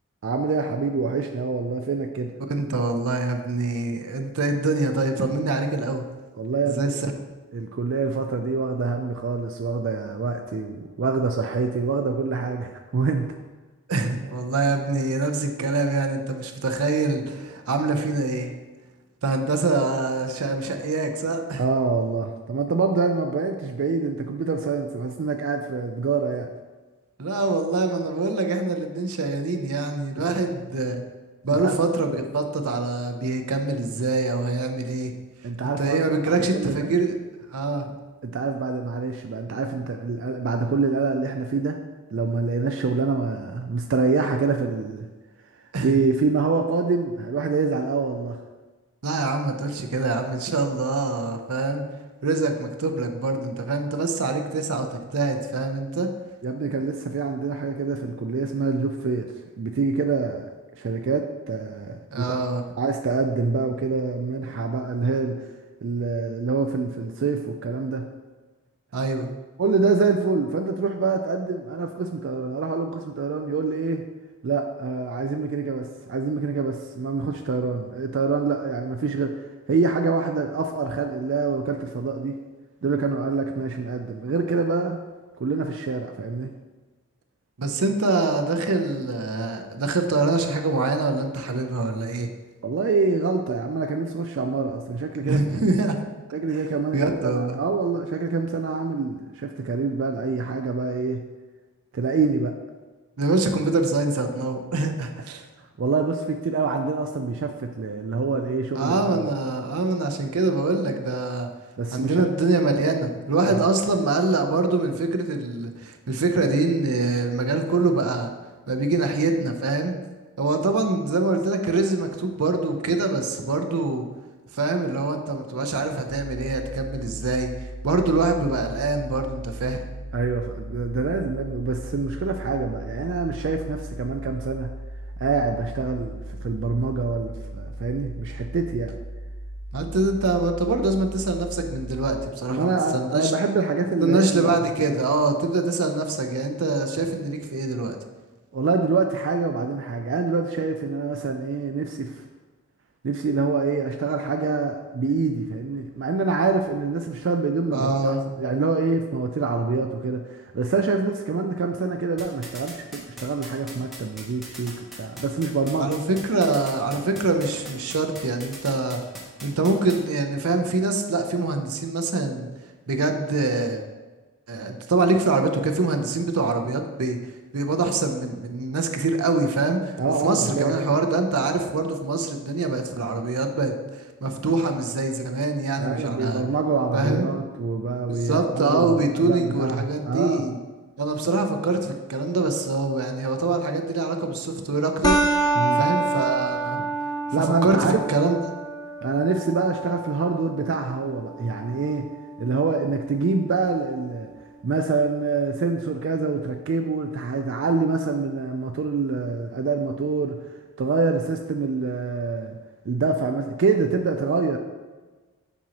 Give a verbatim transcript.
عامل ايه يا حبيبي؟ وحشني أوي والله، فينك كده؟ وانت والله يا ابني، انت ايه الدنيا؟ طيب طمني عليك الاول. والله يا ازاي ابني، السنة؟ الكلية الفترة دي واخدة همي خالص، واخدة وقتي، واخدة صحتي، واخدة كل حاجة وانت؟ والله يا ابني نفس الكلام، يعني انت مش متخيل عاملة فينا ايه. انت هندسة شا- مشقياك صح؟ اه والله. طب ما انت برضه يعني ما بعدتش بعيد، انت كمبيوتر ساينس، بس انك قاعد في تجارة يعني. لا والله، ما انا بقول لك احنا الاتنين شغالين، يعني بس انت الواحد انت بقاله عارف فترة بيخطط على بيكمل ازاي او هيعمل ايه. انت انت عارف ايه ما بعد بيجيلكش كل ده، التفاكير؟ اه. انت عارف بعد معلش بقى، انت عارف انت القلق- بعد كل القلق اللي احنا فيه ده، لو ما لقيناش شغلانة ما- مستريحة كده في ال... في فيما هو قادم، الواحد هيزعل قوي والله. لا يا عم ما تقولش كده يا عم، ان شاء الله فاهم. رزقك مكتوب لك برضه، انت فاهم، انت بس عليك تسعى وتجتهد، فاهم انت. يا ابني كان لسه في عندنا حاجة كده في الكلية اسمها الجوب فير، بتيجي كده شركات، آه، بيبقى اه. عايز تقدم بقى وكده منحة بقى، اللي هي ال- اللي هو في في الصيف والكلام ده. ايوه. كل ده زي الفل، فانت تروح بقى تقدم. انا في قسم طيران، اروح اقول له قسم طيران، يقول لي ايه؟ لا، آه، عايزين ميكانيكا بس، عايزين ميكانيكا بس، ما بناخدش طيران. إيه طيران؟ لا يعني ما فيش غير هي حاجة واحدة، افقر خلق الله ووكالة الفضاء دي. دول اللي كانوا قال لك ماشي نقدم، غير كده بقى كلنا في الشارع، فاهمني؟ بس انت داخل آه، داخل طيران عشان حاجة معينة، ولا انت حاببها ولا ايه؟ والله غلطة يا عم، أنا كان نفسي أخش عمارة أصلا، شكلي كده شكلي كده كمان كام بجد سنة. والله. أه والله شكلي كام سنة أعمل شيفت كارير بقى لأي حاجة بقى، إيه تلاقيني بقى. يا باشا كمبيوتر ساينس هتنور. والله بص، في كتير قوي عندنا أصلا بيشفت ل- اللي هو الإيه شغل اه ما ال- انا اه ما انا عشان كده بقول لك ده. بس مش عندنا الدنيا مليانة، الواحد أه اصلا مقلق برضو من فكرة ال... من الفكرة دي، ان المجال كله بقى بقى بيجي ناحيتنا، فاهم. هو طبعا زي ما قلت لك الرزق مكتوب برضو وكده، بس برضو فاهم اللي هو انت ما بتبقاش عارف هتعمل ايه، هتكمل ازاي. برضو الواحد بيبقى قلقان برضو، انت فاهم. أيوه، ف- ده, ده لازم يا ابني. بس المشكلة في حاجة بقى، يعني أنا مش شايف نفسي كمان كام سنة قاعد بشتغل في في البرمجة ولا في- فاهمني؟ مش حتتي يعني. انت انت انت برضه لازم تسأل نفسك من دلوقتي ما بصراحة، ما أنا أنا تستناش بحب الحاجات اللي هي تستناش لبعد ال- كده، اه تبدأ تسأل نفسك يعني انت شايف ان ليك في ايه دلوقتي. والله دلوقتي حاجة وبعدين حاجة. أنا دلوقتي شايف إن أنا مثلا إيه نفسي في نفسي اللي هو ايه اشتغل حاجه بايدي، فاهمني؟ مع ان انا عارف ان الناس اللي بتشتغل بايديهم مرتبها احسن، اه. يعني اللي هو ايه في مواتير عربيات وكده. بس انا شايف نفسي كمان كام سنه كده، لا ما اشتغلش كده، اشتغل حاجه في مكتب مدير شيك بتاع، بس مش على برمجه. فكرة على فكرة مش مش شرط يعني انت انت ممكن يعني فاهم، في ناس لا، في مهندسين مثلا بجد. آه، انت طبعا ليك في العربيات وكده، في مهندسين بتوع عربيات بي- بيقبضوا احسن من من ناس كتير قوي، فاهم. اه وفي اه مصر كمان بالظبط. الحوار ده انت عارف، برضه في مصر الدنيا بقت في العربيات بقت مفتوحة مش زي زمان، يعني مش ايوه على بيبرمجوا فاهم. العربيات وبقى بالظبط ويعملوا اه، الاداء وبيتوننج بتاعها، والحاجات اه. دي. انا بصراحه فكرت في الكلام ده، بس هو يعني هو طبعا الحاجات دي ليها علاقه بالسوفت وير اكتر، مم. فاهم. ف لا ما انت ففكرت في عارف، الكلام ده. انا نفسي بقى اشتغل في الهاردوير بتاعها هو بقى، يعني ايه اللي هو انك تجيب بقى ال- ال- مثلا سنسور كذا وتركبه وتع- تعلي مثلا من موتور ال- اداء الموتور، تغير سيستم ال- الدفع مثلا كده، تبدا تغير.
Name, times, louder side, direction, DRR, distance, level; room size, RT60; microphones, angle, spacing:
voice 1, 0.2-2.3 6.4-7.0 7.5-13.3 21.6-26.5 31.5-31.7 35.4-36.0 36.3-36.9 38.2-41.8 42.1-45.1 45.8-48.4 56.4-59.3 59.6-60.4 60.8-62.3 62.8-65.4 65.8-68.1 69.6-74.0 74.4-79.4 79.7-82.3 82.8-85.0 85.4-86.5 92.6-95.4 96.3-101.2 101.9-102.5 105.8-109.2 111.8-112.2 113.5-113.6 130.1-134.7 135.2-138.9 142.5-144.5 148.5-152.1 153.0-165.9 180.0-180.9 185.8-190.4 195.6-195.8 197.3-198.0 199.0-202.1 202.4-204.3 204.6-210.4 210.8-212.6 212.9-214.6, right 4 dB, 55° right, 5 dB, 0.3 m, -25 dB
voice 2, 2.5-6.0 6.7-7.1 13.9-18.5 19.2-21.6 27.2-31.0 31.4-35.1 35.8-37.2 37.5-37.9 45.7-46.0 49.0-51.8 52.2-56.1 62.1-62.6 68.9-69.3 87.6-92.3 95.2-96.0 96.9-97.6 103.2-105.5 108.7-111.5 111.9-118.3 118.7-120.0 120.4-124.1 124.5-127.5 127.8-129.8 139.7-143.3 144.0-148.0 157.7-158.2 165.8-169.0 169.4-172.5 172.9-173.8 174.5-177.2 177.5-180.0 180.2-186.4 186.9-187.3 188.1-190.6 191.0-195.2 195.7-196.8 197.6-198.4, right 3 dB, 85° right, 6 dB, 0.6 m, -24 dB
sound 1, 126.1-142.2, right 1 dB, 85° left, 0.6 m, -37 dB
sound 2, 162.2-170.0, right 1 dB, ahead, 0.9 m, -39 dB
sound 3, 195.0-204.0, right 2 dB, 15° left, 0.5 m, -28 dB
7.4 x 5.4 x 2.9 m, 1.3 s
head